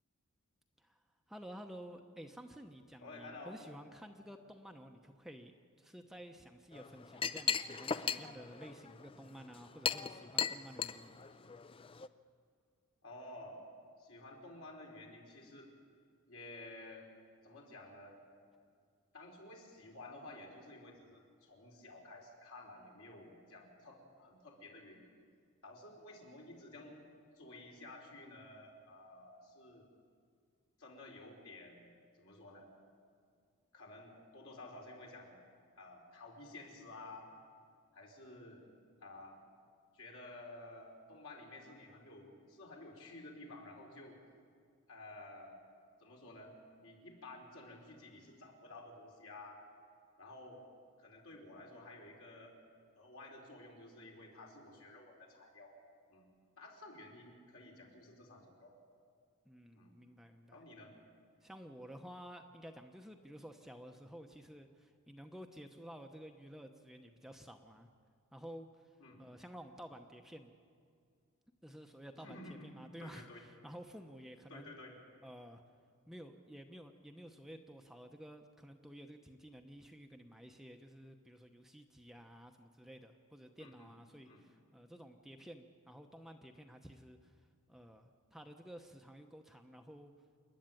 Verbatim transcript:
h e l l o h e l l o 哎，上次你讲喂你很喜欢，hello。看这个动漫哦，你可不可以就是再详细的分享一下你喜欢什么样的类型的这个动漫啊，或者是你喜欢动漫的原因？哦，喜欢动漫的原因其实也怎么讲呢？当初会喜欢的话，也就是因为只是从小开始看了，也没有讲特很特别的原因。导致为什么一直这样追下去呢？呃，是真的有点怎么说呢？可能多多少少是因为想呃逃避现实啊，还是啊、呃觉得动漫里面是你很有是很有趣的地方，然后就呃怎么说呢？你一般真人剧集你是找不到的东西啊。然后可能对我来说还有一个额外的作用，就是因为它是我学日文的材料。嗯，大致上原因可以讲就是这三种咯。嗯，嗯，明白明白。然后你呢？像我的话，应该讲就是，比如说小的时候，其实你能够接触到的这个娱乐资源也比较少嘛。然后，嗯呃，像那种盗版碟片，就是所谓的盗版贴片嘛，对吗？对然后父母也可能，对对对。呃，没有，也没有，也没有所谓多少的这个可能多余的这个经济能力去给你买一些，就是比如说游戏机啊什么之类的，或者电脑啊，所以，嗯呃，这种碟片，然后动漫碟片它其实，呃，它的这个时长又够长，然后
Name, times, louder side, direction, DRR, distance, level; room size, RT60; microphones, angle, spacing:
voice 1, 1.3-5.5 5.8-11.2 59.4-60.6 61.4-67.9 68.3-70.5 71.6-74.7 75.2-75.6 76.1-87.4 87.7-90.1, equal, ahead, 4 dB, 0.8 m, -52 dB
voice 2, 3.0-3.6 13.0-13.6 14.0-15.7 16.3-17.1 17.4-18.2 19.1-25.1 25.6-27.0 27.3-29.9 30.8-31.9 32.1-32.7 33.7-35.4 35.8-37.3 37.9-38.7 39.0-39.4 39.9-44.2 44.9-45.6 46.0-49.6 50.2-50.6 51.0-52.6 53.0-55.8 56.1-56.3 56.6-58.8 59.7-59.9 60.5-60.9 69.0-69.2 72.2-72.7 73.0-73.5 74.5-75.0 83.6-83.9 84.3-84.4, left 2 dB, 65° left, -1 dB, 4.0 m, -52 dB
Chink clink, 6.7-12.1, left 7 dB, 25° left, 0.4 m, -38 dB
28.0 x 11.0 x 9.0 m, 2.2 s
head